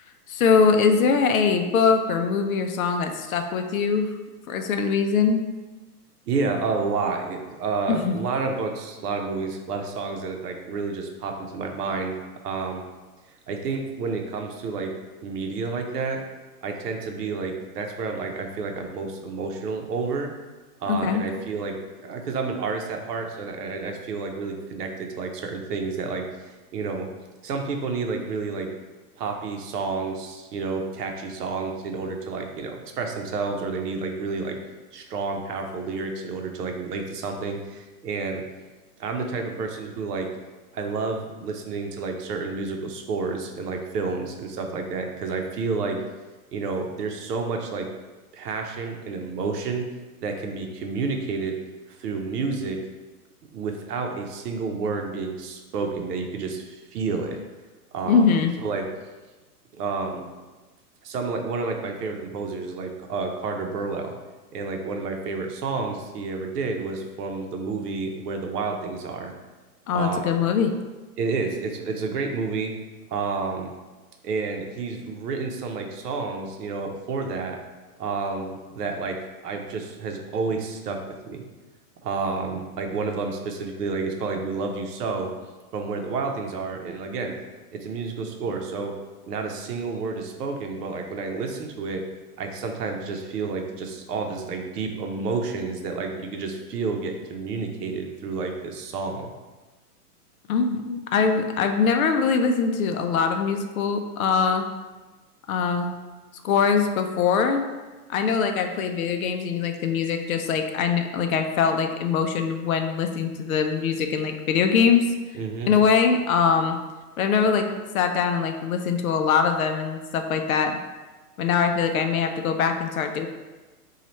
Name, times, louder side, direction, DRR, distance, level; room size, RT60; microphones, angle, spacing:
voice 1, 0.3-4.1 4.5-5.4 7.9-8.1 20.9-21.2 58.1-58.5 69.9-70.7 100.5-104.6 105.5-105.9 106.4-107.6 108.1-115.1 115.6-116.8 117.2-117.7 117.9-120.8 121.4-123.3, left 6 dB, 65° left, 6 dB, 0.5 m, -22 dB
voice 2, 6.3-12.8 13.5-14.9 15.2-16.2 16.6-20.3 20.8-21.8 22.0-26.3 26.7-27.1 27.4-28.7 29.2-34.6 34.9-38.4 39.0-40.3 40.7-46.0 46.5-47.9 48.3-49.9 50.2-51.6 51.9-52.8 53.5-57.4 57.9-58.3 58.6-58.9 59.8-60.3 61.0-64.2 64.5-69.3 69.9-70.3 71.2-72.7 73.1-73.7 74.2-77.6 78.0-81.4 82.0-85.3 85.7-87.3 87.7-89.0 89.3-92.0 92.4-99.3 115.3-115.7, right 4 dB, 75° right, 4 dB, 0.7 m, -30 dB
3.0 x 2.4 x 4.0 m, 1.2 s
hypercardioid pair, 155°, 47 cm